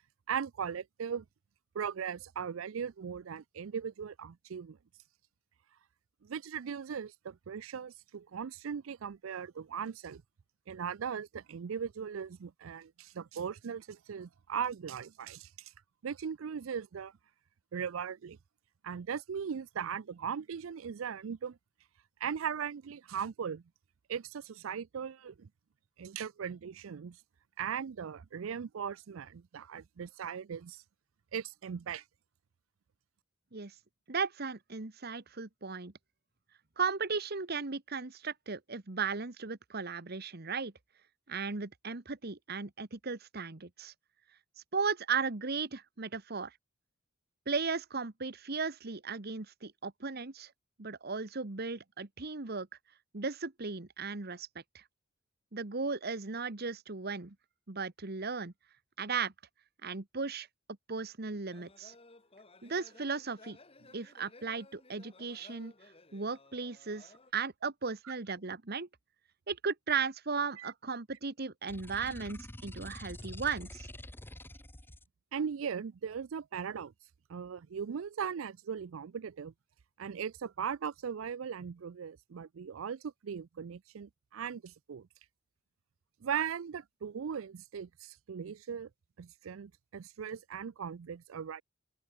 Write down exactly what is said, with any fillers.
and collective progress are valued more than individual achievements, which reduces the pressures to constantly compare the oneself. In others, the individualism and the personal success are glorified, which increases the rewardly. And this means that the competition isn't inherently harmful. It's a societal interpretations and the reinforcement that decide its, its impact. Yes, that's an insightful point. Competition can be constructive if balanced with collaboration, right? And with empathy and ethical standards. Sports are a great metaphor. Players compete fiercely against the opponents, but also build a teamwork, discipline, and respect. The goal is not just to win, but to learn, adapt, and push a personal limits. This philosophy, if applied to education, workplaces, and a personal development, it could transform a competitive environments into a healthy ones. And yet, there's a paradox. Uh, humans are naturally competitive, and it's a part of survival and progress, but we also crave connection and support. When the two instincts clash, strength, stress, and conflicts arise.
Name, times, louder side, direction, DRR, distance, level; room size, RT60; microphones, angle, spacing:
voice 1, 0.3-1.3 1.7-4.8 6.2-10.2 10.7-15.7 16.0-17.1 17.7-18.4 18.8-21.6 22.2-23.6 24.1-25.5 26.0-27.2 27.6-30.8 31.3-32.0 70.6-70.7 75.3-76.9 77.3-79.5 80.0-85.1 86.2-88.9 89.2-91.6, right 7 dB, 75° right, 0.4 m, -38 dB
voice 2, 34.1-35.9 36.8-40.7 41.3-43.9 44.7-46.5 47.5-50.5 50.8-52.7 53.1-54.5 54.7-54.8 55.5-57.3 57.7-58.5 59.0-59.3 59.8-60.5 60.9-61.9 62.6-63.6 63.9-65.7 66.1-68.9 69.5-73.9, right 5 dB, 50° right, 1.3 m, -36 dB
sound 1, 61.5-67.3, left 3 dB, 30° left, 3.2 m, -58 dB
sound 2, 71.7-75.0, left 1 dB, 10° left, 1.1 m, -46 dB
open air
head